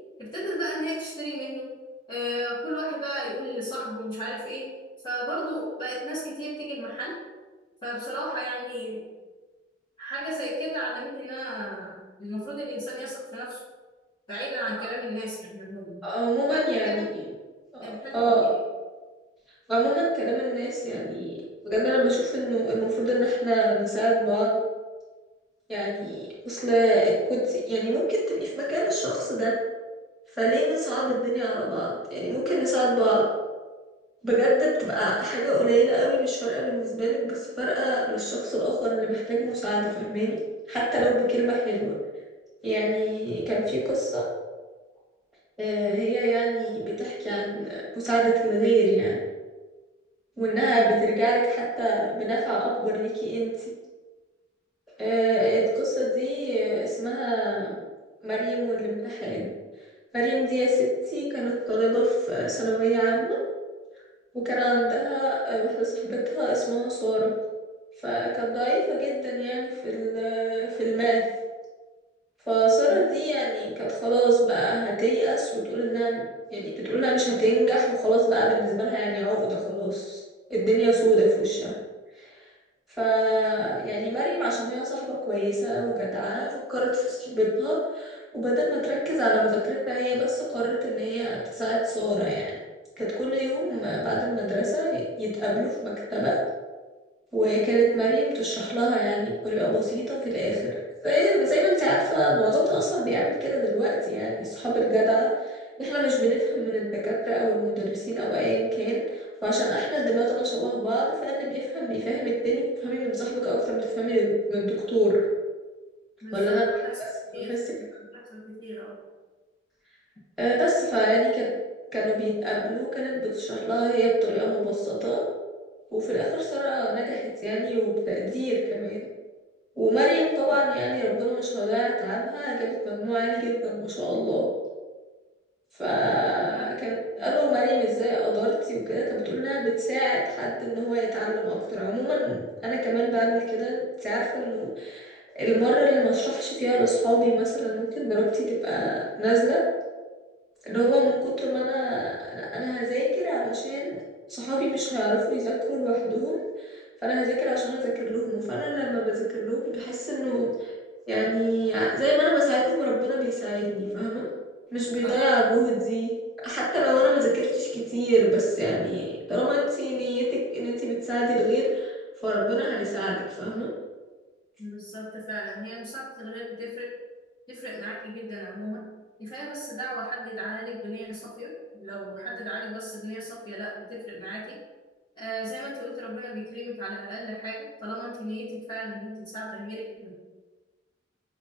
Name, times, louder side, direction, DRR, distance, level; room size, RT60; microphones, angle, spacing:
voice 1, 0.2-1.8 2.1-4.7 5.0-7.2 7.8-9.1 10.0-13.6 14.3-16.0 16.5-17.0 17.8-18.5 50.6-50.8 55.4-55.5 64.5-64.8 72.9-73.0 116.2-117.0 117.3-119.0 136.5-136.7 137.2-137.3 165.0-165.2 165.4-165.5 174.6-176.9 177.5-178.9 179.2-184.6 185.2-190.1, equal, 25° left, -9 dB, 1.1 m, -35 dB
voice 2, 16.0-17.2 17.7-17.8 18.1-18.5 19.7-21.4 21.6-24.6 25.7-29.5 30.4-33.2 34.2-40.4 40.7-41.9 42.6-44.2 45.6-49.2 50.4-53.5 55.0-57.8 58.2-59.5 60.1-63.4 64.3-67.3 68.0-71.2 72.5-76.2 76.5-80.2 80.5-81.7 82.2-82.3 83.0-92.5 93.0-96.4 97.3-100.7 101.0-115.2 116.3-116.7 117.5-117.6 120.4-121.5 121.9-125.2 125.9-129.1 129.8-134.5 135.8-149.6 150.6-154.0 154.3-160.7 161.1-164.2 164.7-166.1 166.4-171.9 172.2-173.7, right 1 dB, ahead, -8 dB, 1.4 m, -25 dB
5.6 x 2.9 x 2.6 m, 1.3 s
head